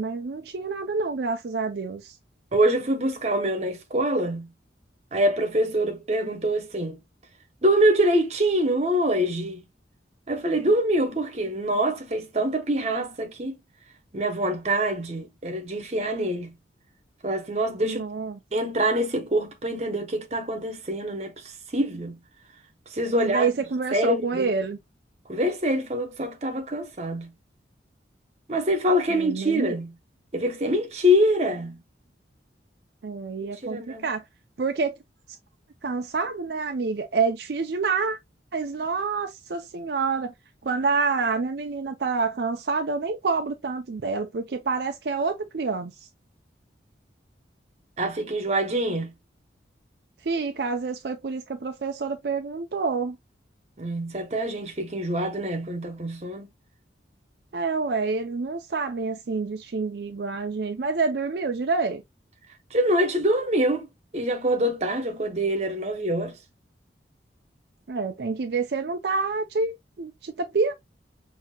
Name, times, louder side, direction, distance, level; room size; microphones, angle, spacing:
voice 1, 0.0-2.2 17.8-18.4 23.1-24.8 29.1-29.8 33.0-34.2 34.6-35.0 35.8-38.2 38.5-40.3 40.6-46.1 50.2-53.2 57.5-62.0 67.9-70.7, right 4 dB, 60° right, 0.5 m, -27 dB
voice 2, 2.5-4.5 5.1-7.0 7.6-9.6 10.3-13.5 14.1-16.5 17.2-18.0 18.5-22.2 22.9-23.5 23.9-24.5 25.3-27.3 28.5-29.9 30.3-31.8 33.6-34.0 48.0-49.1 53.8-56.5 62.7-63.9 64.1-66.4, equal, 35° right, 0.9 m, -25 dB
5.8 x 2.8 x 2.2 m
head